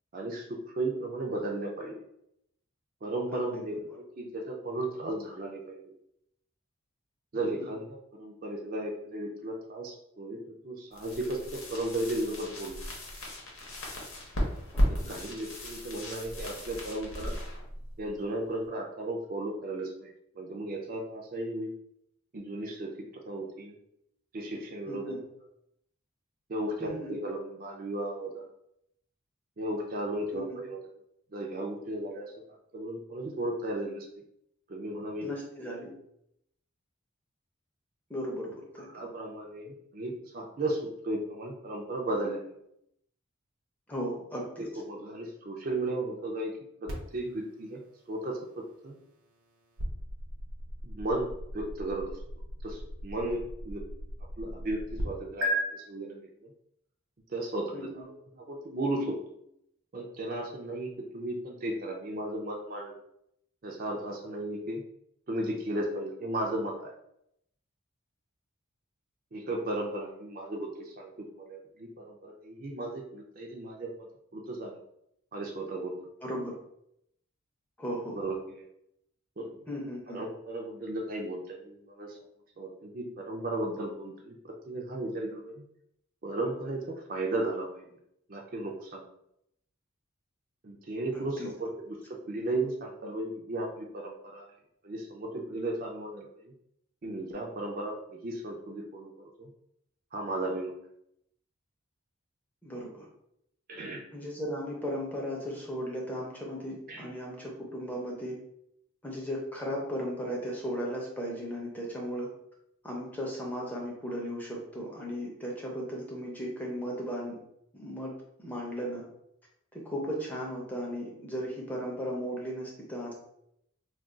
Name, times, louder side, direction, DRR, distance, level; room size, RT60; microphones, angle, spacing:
voice 1, 0.1-1.9 3.0-5.9 7.3-12.9 14.9-17.4 18.0-21.7 22.3-23.8 24.3-25.1 26.5-28.5 29.6-30.8 31.3-34.1 34.7-35.3 38.8-42.6 44.6-46.5 46.8-47.8 48.1-49.0 50.8-52.2 52.6-53.8 54.4-56.5 57.3-58.0 58.3-59.2 59.9-63.0 63.6-64.8 65.3-66.9 69.3-74.1 74.3-74.8 75.3-75.9 78.1-78.6 79.4-79.6 80.1-82.2 82.6-85.6 86.2-87.9 88.3-89.0 90.6-94.5 94.8-96.5 97.0-99.5 100.1-100.7 103.7-104.0 106.9-107.1, right 1 dB, 45° right, 0 dB, 0.4 m, -35 dB
voice 2, 7.3-7.7 14.7-15.1 24.9-25.2 26.8-27.2 30.3-30.6 35.2-35.9 38.1-39.1 43.9-44.7 57.7-58.0 76.2-76.6 77.8-78.2 79.7-80.2 91.4-91.5 102.6-103.1 104.1-108.4 109.0-112.3 112.8-117.4 117.7-118.1 118.4-119.0 119.7-123.1, equal, 10° left, -2 dB, 0.6 m, -36 dB
sound 1, 10.9-18.7, equal, 80° left, 0.9 m, -35 dB
sound 2, 46.9-55.0 55.4-55.6, equal, 85° right, 0.7 m, -38 dB
2.3 x 2.3 x 3.7 m, 0.75 s
head